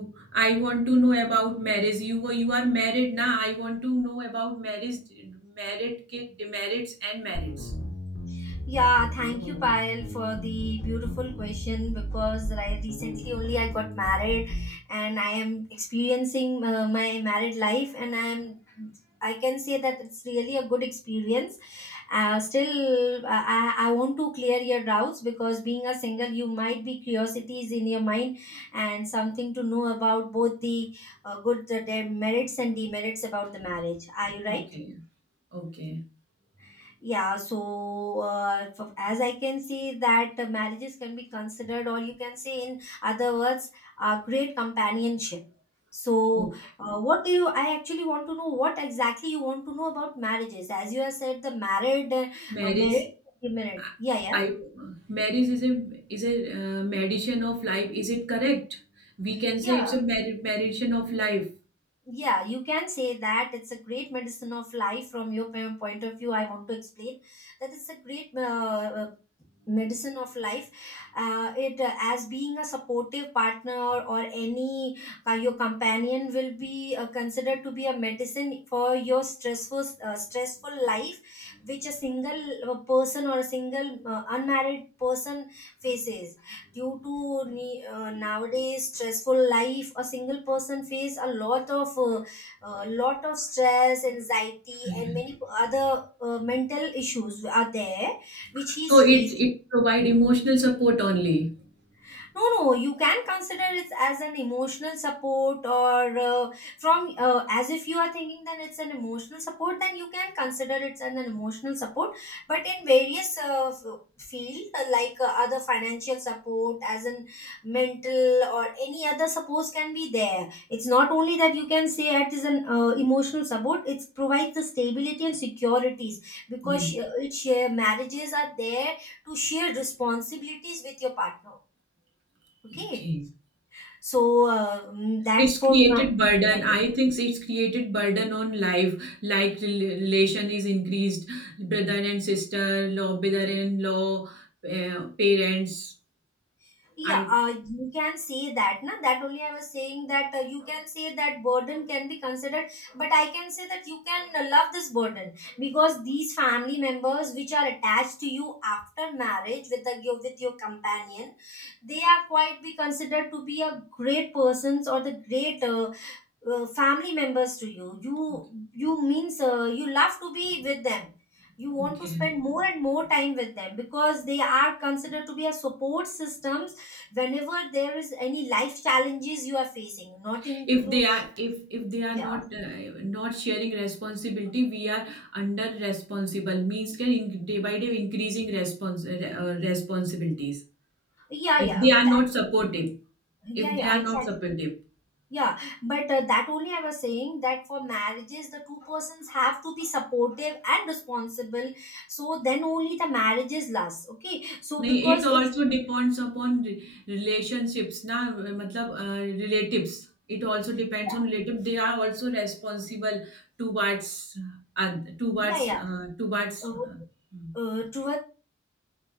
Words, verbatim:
I want to know about marriage. You were you are married now. I want to know about marriage, merit के demerits and merits. Yeah, thank you, Payal, for the beautiful question because I recently only I got married and I am experiencing uh, my married life and I am I can say that it's really a good experience. Uh, still, I, I want to clear your doubts because being a single, you might be curiosities in your mind and something to know about both the uh, good the, the merits and demerits about the marriage. Are you right? Okay. Okay. Yeah, so uh, f- as I can see that the marriages can be considered, or you can say in other words, a great companionship. So, Okay. uh, what do you? I actually want to know what exactly you want to know about marriages. As you have said, the married, uh, uh, married, Marriage. married. Yeah, yeah. I marriage is a is a uh, medicine of life. Is it correct? We can say it's Yeah, a med- medicine of life. yeah, you can say that it's a great medicine of life from your po- point of view. I want to explain that it's a great uh, uh, medicine of life. Uh, it uh, as being a supportive partner or any uh, your companion will be uh, considered to be a medicine for your stressful uh, stressful life, which a single uh, person or a single uh, unmarried person faces due to ne- uh, nowadays stressful life. A single person face a lot of uh, uh, lot of stress, anxiety and many other uh, mental issues are there which So he's it facing. it provide emotional support only. No, no, you can consider it as an emotional support or uh, from uh, as if you are thinking that it's an emotional support, then you can consider it as an emotional support. But in various uh, f- field uh, like uh, other financial support as in mental or any other supports can be there. It's not only that you can say it is an uh, emotional support, it provides the stability and securities because sh- it share marriages are there to share responsibilities with your partner. Okay, Okay. so uh, mm, that's It's for my created burden. I think it's created burden on life. Like rel- relation is increased, brother and sister, law, brother-in-law, uh, parents. yeah. I Uh, you can say that na, that only I was saying that uh, you can say that burden can be considered, but I can say that you can uh, love this burden because these family members which are attached to you after marriage with the your with your companion, they are quite be considered to be a great persons or the great uh, uh, family members to you. You you means uh, you love to be with them. You want to okay. spend more and more time with them because they are considered to be a support systems whenever there is any life challenges you are facing, not If into. they are if if they are Yeah, not uh, not sharing responsibility, we are under responsible means can in, day by day increasing respons uh, responsibilities. yeah, If yeah, they are that, not supportive, if yeah, they yeah, are not exactly. supportive. Yeah, but uh, that only I was saying that for marriages, the two persons have to be supportive and responsible. So then only the marriages last. Okay, so नहीं, it because if also depends upon re- relationships ना मतलब uh, relatives. It also depends on relative. They are also responsible towards uh, towards yeah, yeah, uh, towards uh, uh, uh, towards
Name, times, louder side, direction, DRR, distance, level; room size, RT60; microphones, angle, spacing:
voice 1, 0.0-7.7 34.5-34.9 35.5-36.0 46.3-46.5 52.5-53.0 53.8-53.9 54.3-58.6 59.2-61.5 88.1-88.2 94.9-95.2 98.6-101.5 126.6-126.9 132.7-133.2 135.4-145.9 147.0-147.3 171.8-172.2 180.4-190.6 191.6-192.9 193.5-194.7 204.8-210.0 210.3-217.0 217.3-217.5, right 1 dB, 65° right, 2 dB, 0.8 m, -26 dB
sound 1, 7.3-14.7, equal, 75° left, 0.7 m, -33 dB
voice 2, 8.3-15.6 15.9-18.9 19.2-34.6 36.6-45.4 45.9-53.0 53.4-54.4 59.6-60.0 62.1-69.1 69.7-99.3 102.0-114.0 114.3-131.6 132.7-133.0 133.7-136.0 136.5-136.6 147.0-171.1 171.6-181.0 182.1-182.4 191.3-192.2 193.4-194.2 195.3-205.4 211.1-211.2 215.3-215.8 216.6-216.9 217.5-218.2, left 2 dB, 15° left, -1 dB, 0.6 m, -28 dB
3.0 x 2.3 x 2.3 m, 0.31 s
head